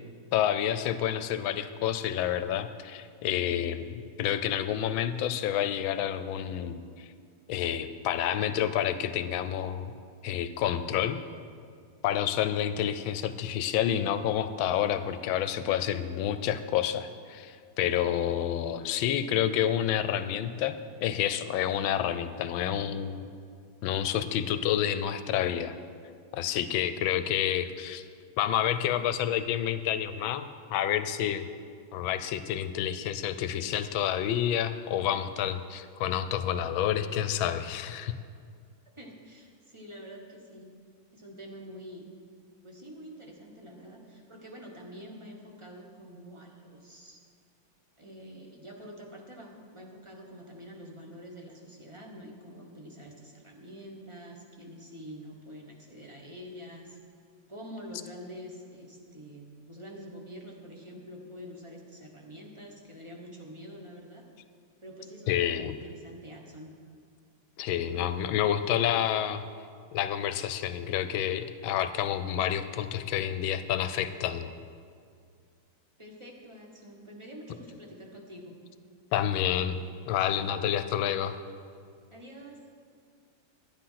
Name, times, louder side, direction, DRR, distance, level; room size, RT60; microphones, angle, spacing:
voice 1, 0.3-7.1 7.5-9.9 10.2-11.2 12.0-23.2 23.8-25.7 26.3-28.0 28.4-31.4 31.9-38.1 65.3-65.8 67.6-69.4 69.9-74.5 79.1-79.8 80.1-81.4, left 10 dB, 80° left, 11 dB, 1.3 m, -29 dB
voice 2, 39.0-40.7 41.1-42.1 42.6-47.2 48.0-57.0 57.5-64.2 64.8-66.7 76.0-78.6 82.1-82.6, equal, 20° right, 0 dB, 1.0 m, -46 dB
10.0 x 10.0 x 5.7 m, 2.2 s
omnidirectional pair, 2.2 m